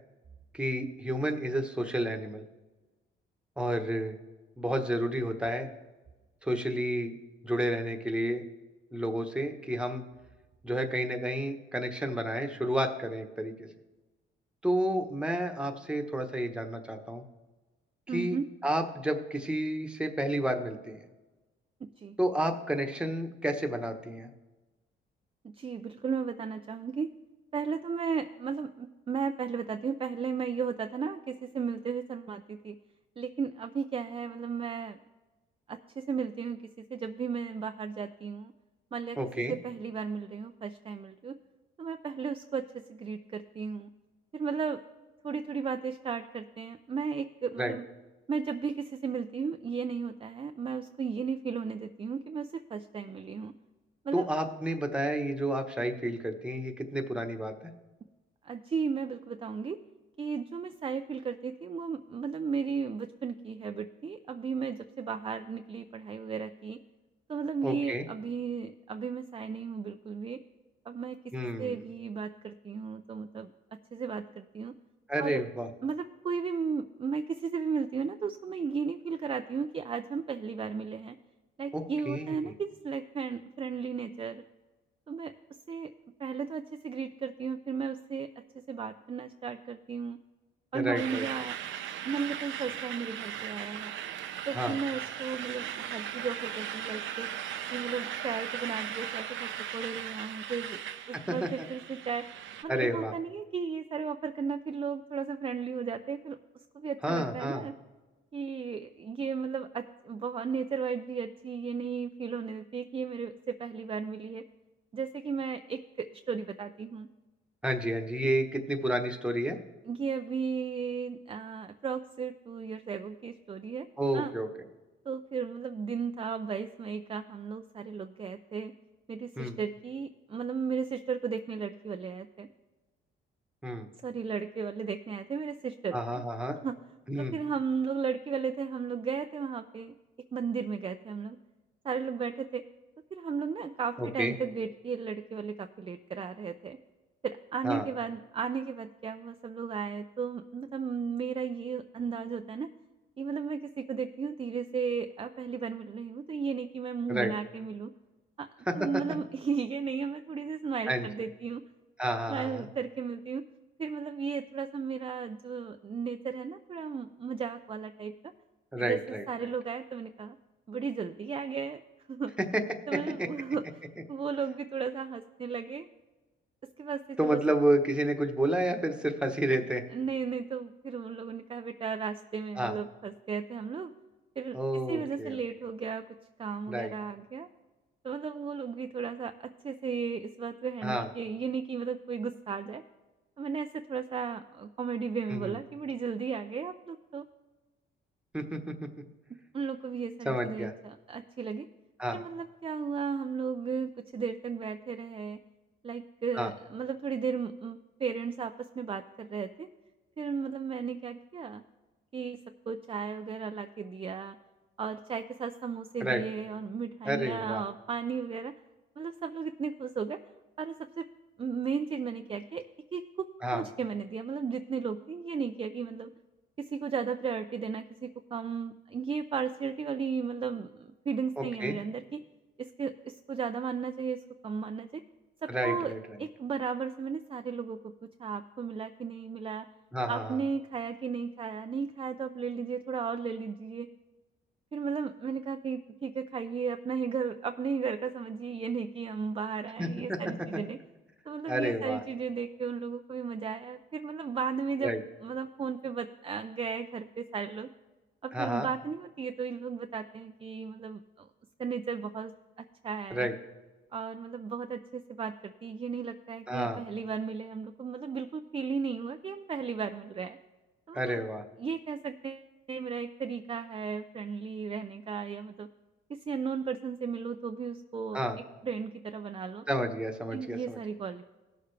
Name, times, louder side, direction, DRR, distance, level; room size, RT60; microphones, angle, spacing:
voice 1, 0.5-2.4 3.6-4.1 4.6-5.7 6.4-7.1 7.4-8.4 8.9-10.0 10.6-13.5 14.6-17.2 18.1-18.4 18.6-21.0 22.2-24.3 39.2-39.5 47.6-47.7 54.1-57.5 67.6-68.0 71.3-71.8 75.1-75.7 81.7-82.5 90.7-91.2 94.5-94.7 101.1-101.5 102.7-103.1 107.0-107.6 117.6-119.6 124.0-124.5 129.4-129.6 133.6-133.9 135.9-136.6 137.1-137.4 144.0-144.3 147.6-147.9 157.1-157.3 158.7-158.8 160.9-161.1 162.0-162.6 168.7-169.2 172.9-173.3 177.2-179.8 182.6-182.8 184.5-185.4 186.7-186.9 190.8-191.1 195.3-195.5 198.3-198.7 200.2-200.7 202.0-202.2 206.3-206.5 216.0-216.2 217.0-217.6 223.4-223.6 231.4-231.7 235.5-236.0 239.9-240.3 249.8-250.2 251.5-252.0 254.8-255.0 258.3-258.7 263.1-263.3 266.5-266.8 270.9-271.4 278.1-278.4 279.7-280.8, right 1 dB, 5° right, 4 dB, 1.1 m, -30 dB
voice 2, 18.1-18.5 22.0-22.2 25.6-27.1 27.5-32.8 33.2-35.0 35.7-38.5 38.9-41.4 41.8-43.9 44.3-44.8 45.2-47.8 48.3-53.5 54.0-54.3 58.4-59.8 60.2-66.8 67.3-70.4 70.9-73.5 73.9-74.7 75.2-75.4 75.8-81.2 81.6-84.4 85.1-85.3 85.7-85.9 86.2-88.3 88.7-90.2 90.7-91.6 92.1-93.9 94.5-97.3 97.7-100.8 101.1-102.2 102.6-106.4 106.7-107.7 108.3-114.4 114.9-117.1 119.9-123.9 124.1-124.3 125.1-128.7 129.1-132.5 134.0-136.2 136.6-136.8 137.2-139.9 140.3-141.4 141.8-142.6 143.1-146.8 147.2-152.7 153.2-157.9 158.4-158.5 158.8-161.6 162.3-163.4 163.8-168.1 168.8-169.0 169.3-170.4 170.7-171.8 172.1-172.3 172.9-173.6 174.1-175.9 176.8-177.4 179.9-183.9 184.4-186.0 186.4-187.5 188.0-192.8 193.4-197.3 199.5-201.7 202.1-205.4 205.8-209.7 210.2-211.6 212.1-212.4 212.7-214.4 214.8-218.5 219.0-220.2 220.6-221.1 221.4-222.6 222.9-223.3 223.5-226.1 226.6-232.2 232.6-235.0 235.4-235.9 236.2-239.7 240.1-243.9 244.7-250.8 251.3-254.9 255.2-257.7 258.2-261.3 261.6-262.3 262.6-263.3 263.9-270.4 270.9-271.2 271.6-275.7 276.1-279.6 280.3-281.2, right 6 dB, 25° right, 8 dB, 0.4 m, -35 dB
sound 1, 90.9-102.6, right 10 dB, 70° right, 0.6 m, -38 dB
17.5 x 6.7 x 3.3 m, 1.2 s
cardioid pair, 90°, 20 cm